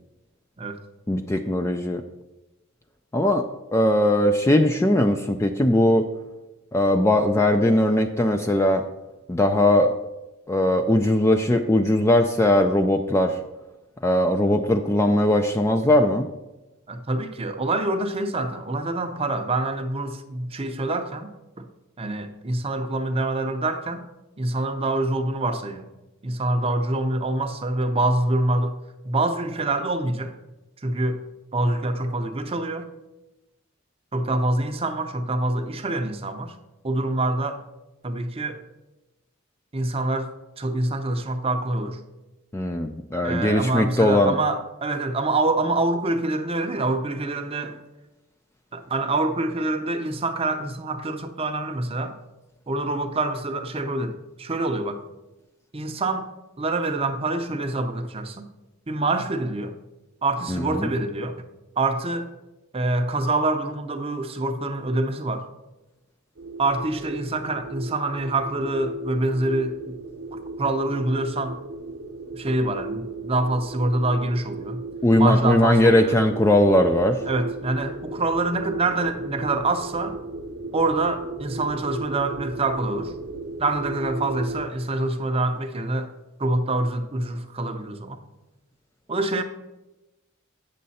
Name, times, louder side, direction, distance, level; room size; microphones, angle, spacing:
voice 1, 1.1-2.0 3.1-6.1 6.7-8.8 9.3-9.9 10.5-13.4 14.0-16.3 42.5-44.4 60.5-60.9 75.0-77.2, left 1 dB, 10° left, 0.3 m, -20 dB
voice 2, 16.9-21.3 21.6-21.7 22.0-24.0 24.4-25.9 26.2-28.8 29.0-30.4 30.8-31.2 31.5-32.9 34.1-36.5 36.8-37.6 38.0-38.6 39.7-40.3 40.6-42.0 43.2-47.8 48.7-52.1 52.7-55.0 55.7-56.3 56.6-58.5 58.9-59.8 60.2-61.4 61.8-62.3 62.7-65.5 66.6-70.0 70.3-71.6 72.3-74.8 75.2-76.2 77.3-80.2 80.7-83.1 83.6-86.1 86.4-88.2 89.1-89.4, right 2 dB, 25° right, 0.6 m, -25 dB
sound 1, 66.4-84.7, right 2 dB, 55° right, 0.8 m, -36 dB
8.5 x 6.6 x 4.1 m
head